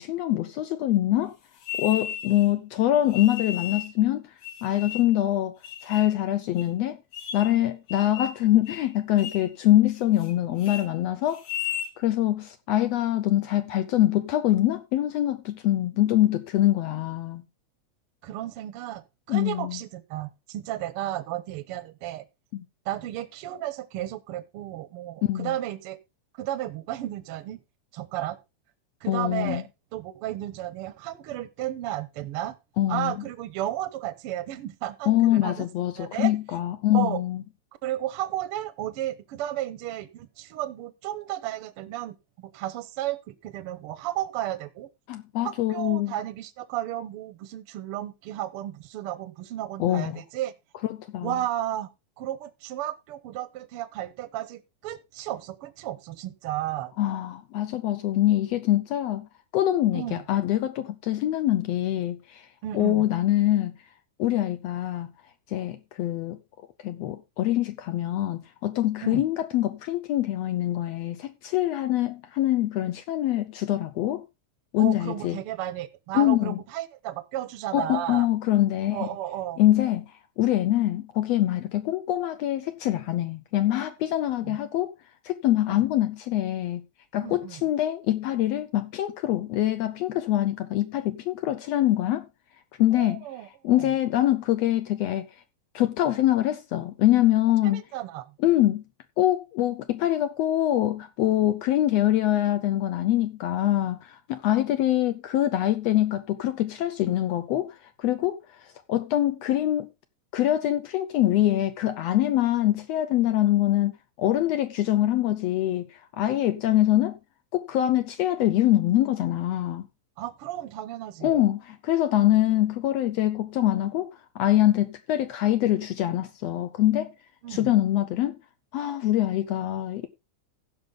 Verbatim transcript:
신경 못 써 주고 있나? 어 뭐 저런 엄마들을 만났으면 아이가 좀 더 잘 자랄 수 있는데 나를 나 같은 약간 이렇게 준비성이 없는 엄마를 만나서 그래서 '아이가 너무 잘 발전을 못하고 있나?' 이런 생각도 좀 문득문득 드는 거야. 그런 생각 음. 끊임없이 든다. 진짜 내가 너한테 얘기하는데 음. 나도 얘 키우면서 계속 그랬고 뭐 음. 그다음에 이제 그다음에 뭐가 있는 줄 아니? 젓가락. 어. 그다음에 또 뭐가 있는 줄 아니? 한글을 뗐나 안 뗐나? 아 어. 그리고 영어도 같이 해야 된다. 어 한글을 하는 맞아, 맞아. 순간에. 그니까. 어. 어. 그리고 학원을 어디 그다음에 인제 유치원 뭐 좀 더 나이가 들면 뭐 다섯 살 그렇게 되면 뭐 학원 가야 되고 맞아. 학교 다니기 시작하면 뭐 무슨 줄넘기 학원, 무슨 학원, 무슨 학원 가야 어. 되지. 그렇더라. 와 그러고 중학교, 고등학교, 대학 갈 때까지 끝이 없어, 끝이 없어 진짜. 아 맞아, 맞아. 언니 이게 진짜 끝없는 얘기야. 응. 아 내가 또 갑자기 생각난 게 어 음음. 나는 우리 아이가 이제 그 이렇게 뭐 어린이집 가면 어떤 응. 그림 같은 거 프린팅 되어 있는 거에 색칠하는 하는 그런 시간을 주더라고. 어 뭔지 그런 거 알지? 되게 많이 바로 그런 거 음. 파인에다 막 껴 주잖아. 어어어. 그런데 어어어. 인제 우리 애는 거기에 막 이렇게 꼼꼼하게 색칠을 안 해. 그냥 막 삐져나가게 응. 하고 색도 막 응. 아무거나 칠해. 그러니까 음음. 꽃인데 이파리를 막 핑크로 내가 핑크 좋아하니까 막 이파리 핑크로 칠하는 거야. 근데 어 어. 인제 나는 그게 되게 좋다고 생각을 했어. 왜냐면 재밌잖아. 음 꼭 뭐 이파리가 꼭 뭐 그린 계열이어야 되는 건 아니니까 그냥 아이들이 그 나이 때니까 또 그렇게 칠할 수 있는 거고 그리고 어떤 그림 그려진 프린팅 위에 그 안에만 칠해야 된다라는 거는 어른들이 규정을 한 거지 아이의 입장에서는 꼭 그 안에 칠해야 될 이유는 없는 거잖아. 아 그럼 당연하지. 어. 그래서 나는 그거를 이제 걱정 안 하고 아이한테 특별히 가이드를 주지 않았어. 근데 응. 주변 엄마들은 "아 우리 아이가 이"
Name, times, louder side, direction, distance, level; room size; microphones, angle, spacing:
voice 1, 0.0-1.3 1.8-4.2 4.6-5.6 5.8-7.0 7.3-11.4 12.0-17.4 19.3-19.8 22.5-22.6 25.2-25.5 29.1-29.6 32.8-33.1 35.1-37.4 45.1-46.1 49.8-50.2 50.8-51.3 57.0-59.3 59.5-62.5 62.7-63.7 64.2-65.1 65.5-66.4 66.8-74.2 74.7-75.4 76.1-76.6 77.7-79.1 79.6-80.1 80.4-84.9 85.2-86.8 87.1-92.2 92.8-93.2 93.6-95.3 95.7-97.8 98.4-98.8 99.2-108.4 108.9-109.9 110.3-113.9 114.2-115.9 116.2-117.2 117.5-119.8 121.2-127.1 127.5-128.3 128.7-130.1, left 13 dB, 75° left, 1.6 m, -24 dB
sound 1, 1.6-2.5 3.1-3.9 4.4-5.2 5.6-6.1 6.6-6.7 7.1-7.6 7.9-8.4 8.7-8.9 9.2-9.5 9.9-10.3 10.6-10.8 11.3-11.9, left 10 dB, 55° left, 1.8 m, -35 dB
voice 2, 18.2-22.2 22.8-26.0 26.4-27.6 27.9-28.4 29.0-32.6 32.9-35.7 36.0-36.3 36.9-37.2 37.8-44.9 45.4-50.5 51.2-51.9 52.2-56.9 59.9-60.2 62.6-63.1 69.0-69.2 74.8-78.3 78.9-79.6 84.4-84.6 85.7-85.9 87.2-87.7 92.9-93.9 97.6-98.3 120.2-121.4 127.4-127.7, right 13 dB, 75° right, 1.3 m, -33 dB
15.5 x 5.6 x 3.7 m
omnidirectional pair, 3.5 m